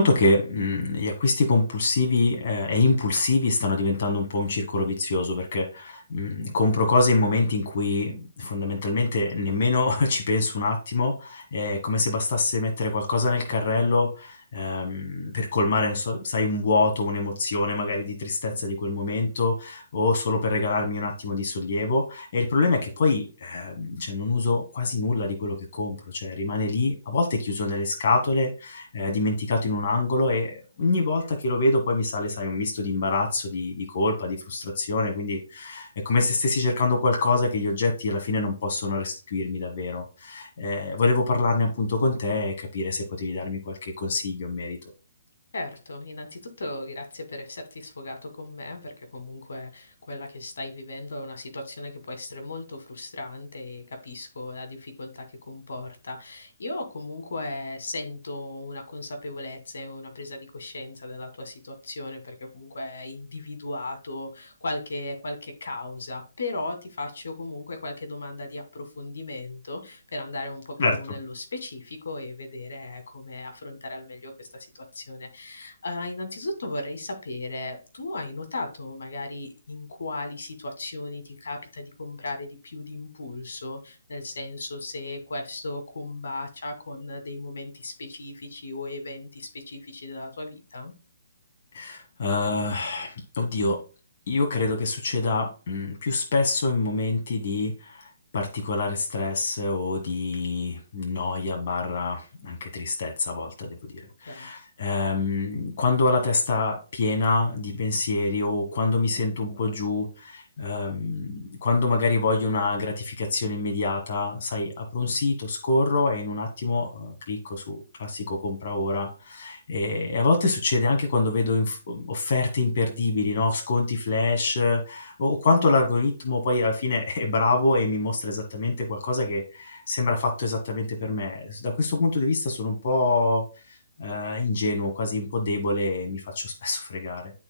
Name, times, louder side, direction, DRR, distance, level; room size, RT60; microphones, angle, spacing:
voice 1, 0.0-44.8 70.8-71.0 91.7-93.8 94.3-133.4 134.0-137.3, left 3 dB, 50° left, 1 dB, 1.7 m, -25 dB
voice 2, 45.5-90.9 104.2-104.5, left 2 dB, 80° left, 6 dB, 2.4 m, -36 dB
12.0 x 4.4 x 2.2 m, 0.34 s
hypercardioid pair, 160°, 0 cm